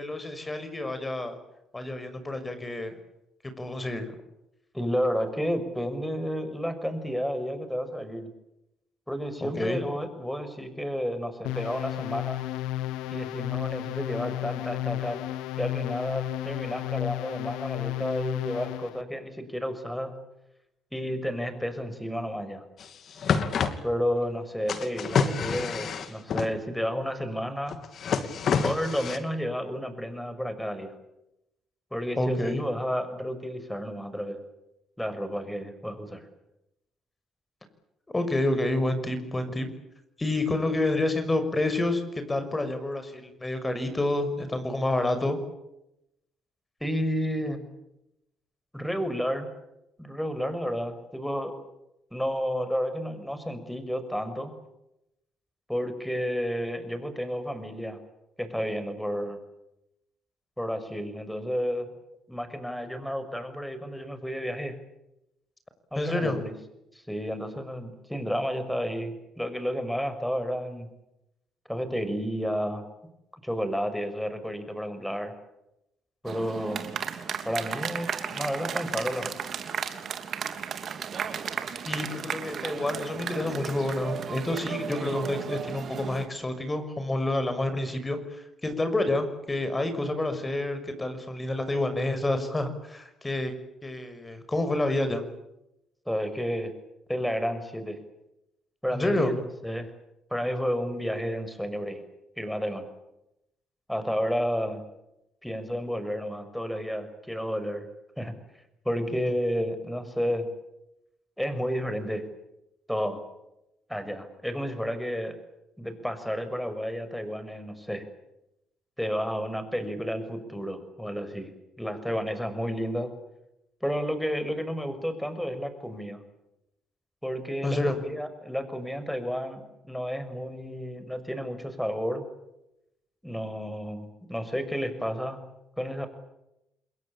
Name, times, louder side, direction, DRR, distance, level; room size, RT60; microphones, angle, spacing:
voice 1, 0.0-1.3 1.7-2.9 3.6-4.1 9.4-9.8 32.2-32.6 38.1-39.7 40.2-42.0 42.3-45.4 65.9-66.4 81.9-93.5 93.8-95.2 99.0-99.3 127.6-128.0, left 2 dB, 20° left, 9 dB, 6.1 m, -28 dB
voice 2, 4.7-8.3 9.1-12.4 13.1-15.3 15.6-20.2 20.9-22.6 23.8-27.8 28.6-30.9 31.9-34.4 35.0-36.2 46.8-47.6 48.7-49.5 50.0-51.5 52.1-54.5 55.7-58.0 58.4-59.4 60.6-61.9 62.3-64.8 65.9-66.5 67.1-70.9 71.7-72.8 73.4-75.3 76.2-76.8 77.4-79.4 96.1-96.7 97.1-98.0 98.8-99.9 100.3-102.0 102.4-102.9 103.9-104.8 105.4-107.9 108.2-108.4 108.8-110.5 111.4-112.2 112.9-113.2 113.9-115.3 115.8-118.0 119.0-121.5 121.8-123.1 123.8-126.2 127.2-132.2 133.2-135.4 135.8-136.1, equal, 5° left, 10 dB, 6.3 m, -31 dB
sound 1, 11.4-19.0, left 14 dB, 80° left, 1.0 m, -32 dB
sound 2, 22.8-22.9 23.1-23.7 24.7-26.5 27.7-29.2, left 6 dB, 60° left, 2.7 m, -27 dB
sound 3, 76.2-86.3, right 7 dB, 55° right, 3.1 m, -34 dB
28.0 x 21.5 x 8.8 m, 0.88 s
hypercardioid pair, 60°, 0 cm